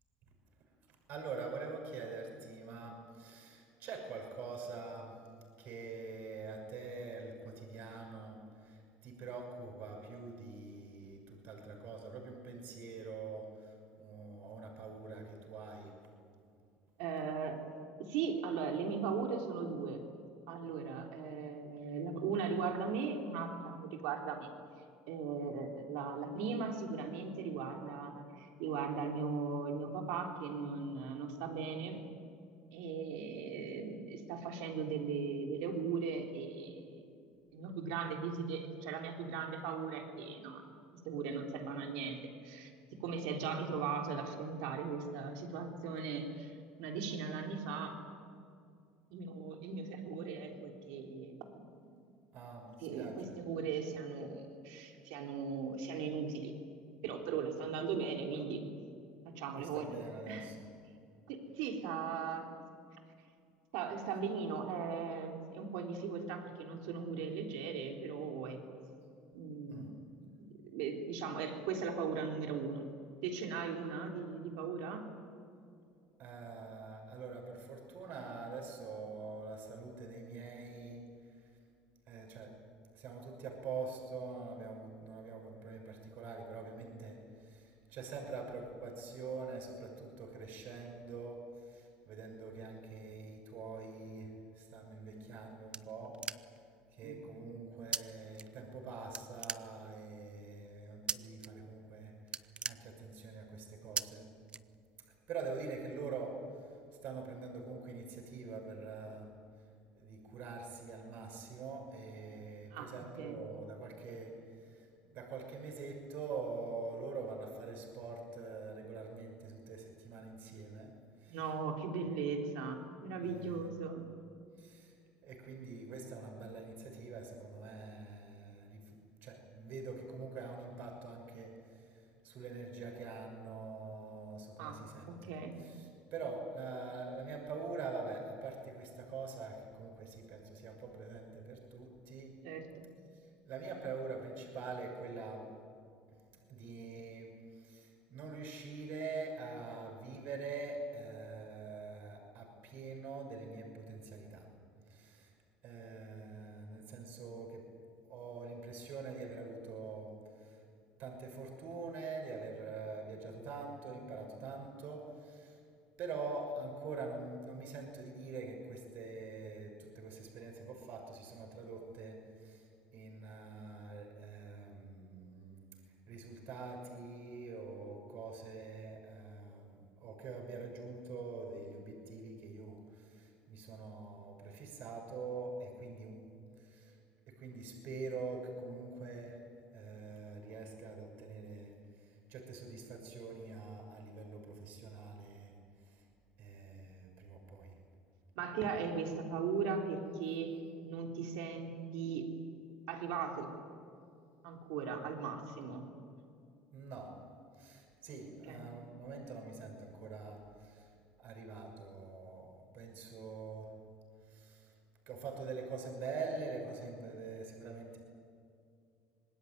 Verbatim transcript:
Allora, volevo chiederti, ma c'è qualcosa che a te il quotidiano ti preoccupa più di tutt'altra cosa? Proprio un pensiero o una paura che tu hai? Eh, sì, allora, le mie paure sono due. Allora, eh, la- una riguarda me, un'altra non riguarda me. Eh, la, la prima sicuramente riguarda, riguarda il mio, il mio papà che non, non sta bene e sta facendo delle, delle cure e il mio più grande desiderio, cioè la mia più grande paura è che no, queste cure non servano a niente. Siccome si è già ritrovato ad affrontare questa situazione una decina d'anni fa, il mio, il mio terrore è poi che, Ah, mi che queste dispiace. cure siano, siano, siano inutili. Però per ora sta andando bene, quindi facciamo E le sta cose. bene adesso. Sì, sì, sta, sta, sta benino, è, è un po' in difficoltà perché non sono cure leggere, però ecco, mm, Mm. beh, diciamo, ecco, questa è la paura numero uno. Te ce n'hai una di, di paura? Eh, allora, per fortuna adesso la salute dei miei, eh, cioè siamo tutti a posto, non abbiamo, non abbiamo problemi particolari, però ovviamente c'è sempre la preoccupazione, soprattutto crescendo, vedendo che anche i tuoi stanno invecchiando un po', che comunque il tempo passa e devi fare comunque anche attenzione a queste cose. Però devo dire che loro stanno prendendo comunque iniziativa per eh, di curarsi al massimo e per Ah, ok. esempio da qualche, da qualche mesetto loro vanno a fare sport eh, regolarmente tutte le settimane insieme. No, che bellezza, Eh, meraviglioso. e quindi questa è una bella iniziativa e secondo me rif- cioè, vedo che comunque ha un impatto anche sull'energia che hanno, su come si Ah, ok. sentono. Però la, la mia paura, vabbè, a parte questa cosa che comunque sì, penso sia un po' presente per tutti, Certo. la mia paura principale è quella di non riuscire a vivere eh, appieno delle mie potenzialità. Eh, nel senso che ho l'impressione di aver avuto tante fortune, di aver eh, viaggiato tanto, imparato tanto, però ancora non, non mi sento di dire che queste, tutte queste esperienze che ho fatto si sono tradotte in eh, ehm, risultati o cose eh, o che abbia raggiunto degli obiettivi che io mi sono prefissato e quindi, e quindi spero che comunque eh, riesca ad ottenere certe soddisfazioni a, a livello professionale eh, prima o poi. Ma te hai questa paura perché non ti senti arrivato ancora al massimo. No, sì, Ok. al momento non mi sento ancora arrivato. Penso che ho fatto delle cose belle, le cose eh, sicuramente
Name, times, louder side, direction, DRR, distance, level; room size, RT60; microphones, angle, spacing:
voice 1, 1.1-5.2 5.6-16.0 52.3-53.4 57.6-57.7 59.5-60.6 69.7-69.9 76.2-81.4 82.1-82.5 82.9-96.5 96.9-104.3 105.3-106.8 107.0-109.3 109.9-120.9 121.2-121.4 123.2-123.7 124.6-124.9 125.2-142.3 143.1-145.5 146.5-154.5 154.9-155.3 155.6-157.6 158.1-160.1 160.4-160.6 161.0-165.6 166.0-186.2 186.6-187.0 187.3-189.4 189.7-195.5 195.8-196.0 196.4-197.7 206.7-207.1 207.5-210.9 211.2-213.7 214.3-214.7 215.1-218.0, right 4 dB, 60° right, 2 dB, 6.4 m, -45 dB
voice 2, 17.0-17.6 18.0-20.0 20.5-24.5 25.1-32.0 32.7-37.0 37.5-40.6 41.1-42.7 43.0-46.5 46.8-48.0 49.1-51.4 52.8-56.5 57.0-58.7 59.3-60.0 60.3-60.5 61.3-62.5 63.7-68.8 69.3-69.9 70.4-72.9 73.2-75.1 97.0-97.2 112.7-113.4 121.3-124.0 134.6-135.6 142.4-142.9 198.4-200.6 200.8-202.3 202.9-203.5 204.4-205.9 208.5-208.6, right 5 dB, 80° right, 3 dB, 3.7 m, -38 dB
sound 1, 95.1-96.8 97.9-98.0 98.3-98.9 99.1-100.1 101.1-101.5 101.8-102.0 102.2-103.4 104.0-104.1 104.5-105.1, right 6 dB, 30° right, 0.7 m, -39 dB
25.5 x 20.0 x 9.5 m, 2.4 s
supercardioid pair, 105°, 4 cm